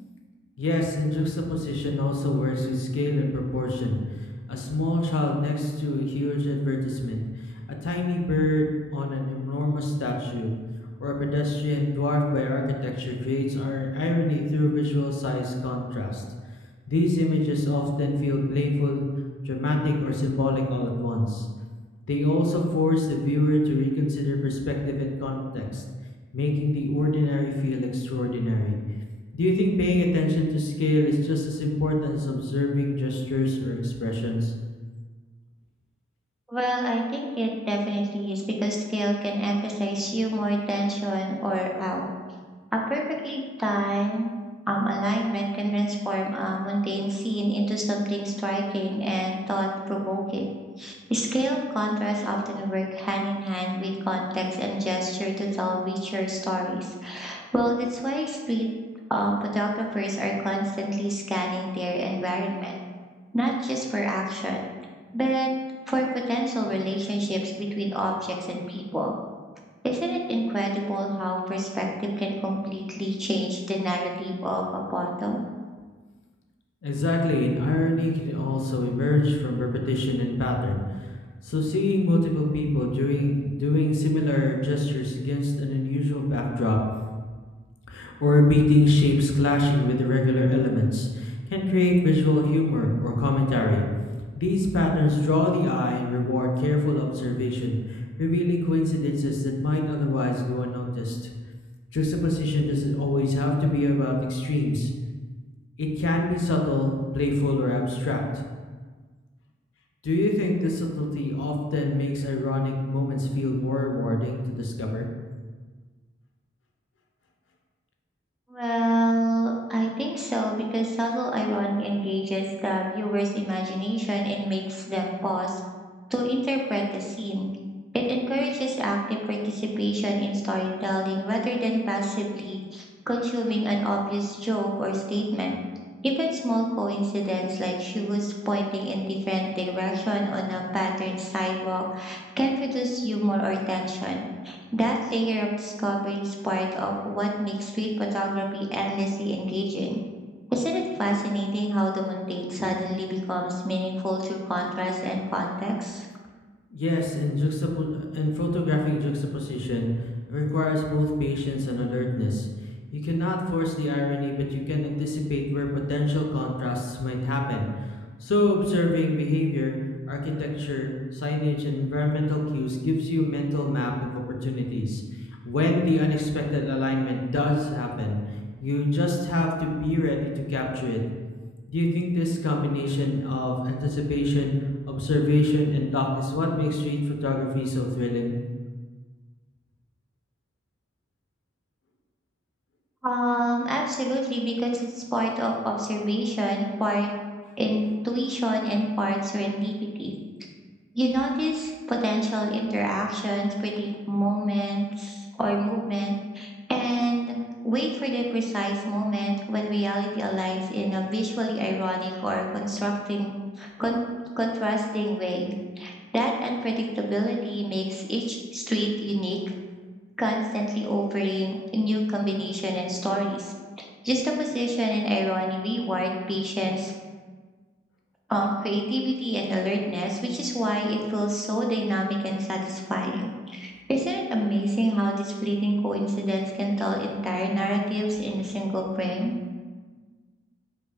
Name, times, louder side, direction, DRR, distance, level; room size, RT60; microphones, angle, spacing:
voice 1, 0.6-4.0 4.5-7.2 7.8-10.5 11.0-16.2 16.9-19.0 19.5-21.5 22.0-25.8 26.3-28.8 29.3-34.5 76.8-80.8 81.4-86.8 87.9-93.8 94.4-101.3 101.9-104.9 105.8-108.4 110.0-115.1 156.7-159.9 160.3-162.5 162.9-167.7 168.2-169.7 170.1-175.0 175.5-178.2 178.6-181.0 181.7-184.5 184.9-188.3, left 2 dB, 80° left, 2 dB, 0.5 m, -25 dB
voice 2, 36.5-42.1 42.7-44.4 44.7-50.5 50.8-58.7 59.1-62.8 63.3-64.6 65.1-65.5 65.9-69.1 69.8-75.4 118.5-125.6 126.1-127.5 127.9-135.6 136.0-144.2 144.4-150.0 150.5-156.1 193.0-197.1 197.6-200.1 200.9-214.0 214.4-219.5 220.2-226.9 228.3-239.4, equal, ahead, -2 dB, 0.3 m, -27 dB
4.8 x 2.4 x 2.3 m, 1.4 s
head